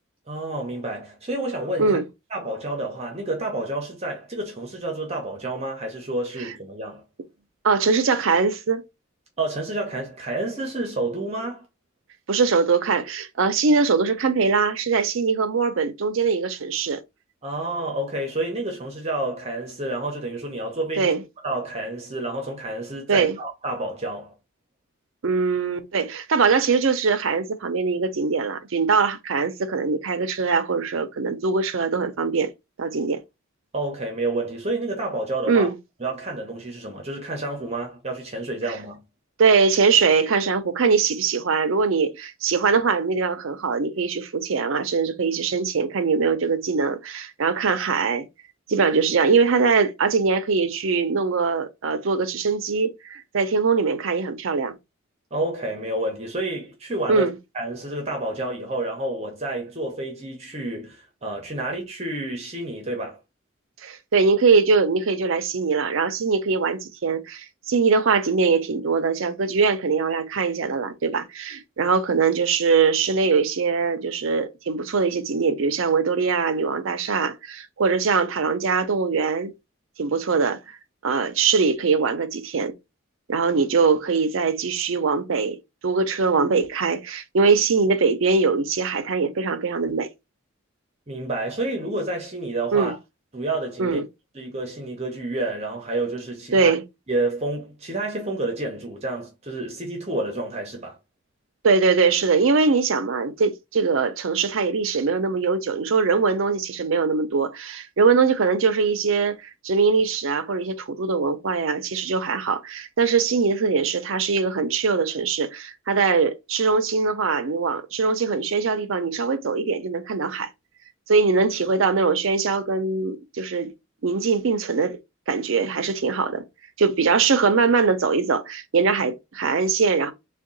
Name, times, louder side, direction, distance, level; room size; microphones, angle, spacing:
voice 1, 0.3-2.0 2.3-7.0 9.4-11.6 17.4-21.1 21.4-24.3 33.7-35.7 36.0-39.0 55.3-57.3 57.5-63.2 91.1-93.0 93.3-94.0 94.3-96.7 97.1-101.0, right 2 dB, 30° right, 0.8 m, -29 dB
voice 2, 7.6-8.8 12.3-17.0 21.0-21.2 23.1-23.4 25.2-32.5 32.8-33.2 35.5-35.7 39.4-48.3 48.7-54.7 57.1-57.3 63.8-79.5 80.0-80.6 81.0-82.7 83.3-85.6 85.8-90.1 92.7-92.9 93.8-94.0 96.5-96.8 101.6-120.5 121.1-123.7 124.0-125.0 125.3-126.4 126.8-130.1, right 4 dB, 70° right, 0.5 m, -22 dB
3.6 x 2.3 x 3.8 m
head